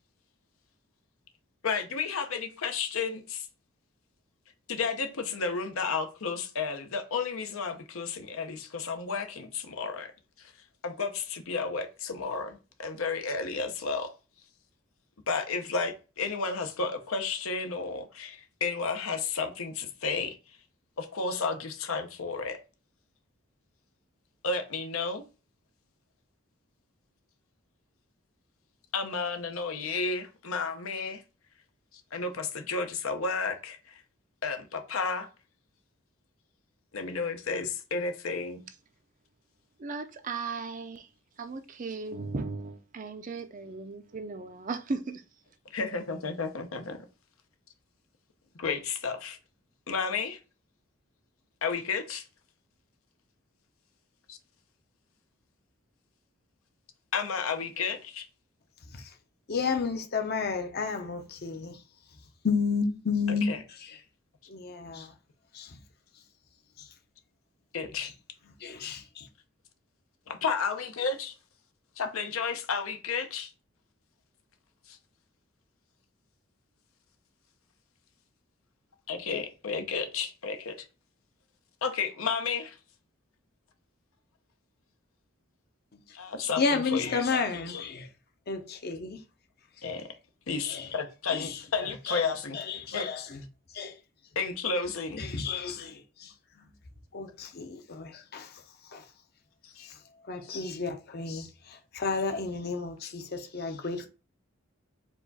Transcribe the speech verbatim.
Right. Do we have any questions? Today I did put in the room that I'll close early. The only reason why I'll be closing early is because I'm working tomorrow. I've got to be at work tomorrow and very early as well. But if like anyone has got a question or anyone has something to say, of course I'll give time for it. Let me know. Ama Nanoye, Mame. I know Pastor George is at work. Um, Papa. Let me know if there's anything. Not I. I'm okay. I enjoyed the room. It's been a while. Great stuff. Mommy, are we good? Amma, are we good? Yeah, Minister Marion, I am okay. Okay, Yeah. good. Papa, are we good? Chaplain Joyce, are we good? Okay, we're good. We're good. Okay, Mommy, I have Yeah, something for Minister you. Marion. Okay. Yeah, please, can, can you can you pray us in, in closing? Okay, all right. Right, please, we are praying. Father, in the name of Jesus, we are grateful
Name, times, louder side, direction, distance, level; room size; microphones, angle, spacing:
voice 1, 1.6-3.5 4.7-10.1 10.4-10.5 10.8-14.1 15.3-20.4 21.0-22.6 24.4-25.2 28.9-31.2 32.1-33.8 34.4-35.3 36.9-38.6 45.7-47.1 48.6-49.4 49.9-50.4 51.6-52.2 54.3-54.4 57.1-58.3 63.5-63.6 65.0-65.1 67.7-68.1 70.3-71.3 72.0-73.5 74.9-75.0 79.1-80.7 81.8-82.8 86.1-87.2 89.8-90.1 90.5-92.6 92.9-93.1 94.4-95.5 99.6-99.9 100.4-100.5, left 5 dB, 85° left, 0.7 m, -32 dB
voice 2, 39.8-41.1 41.4-45.2, right 4 dB, 40° right, 0.5 m, -36 dB
voice 3, 59.5-61.8 62.4-64.0 64.5-65.1 65.5-65.8 66.8-66.9 68.6-69.3 85.9-86.0 86.6-88.1 88.5-89.2 90.6-90.9 91.3-93.4 93.7-94.0 95.2-96.7 97.1-98.6 98.9-99.1 99.8-100.0 100.3-104.1, left 5 dB, 50° left, 0.7 m, -32 dB
4.7 x 2.4 x 3.9 m
head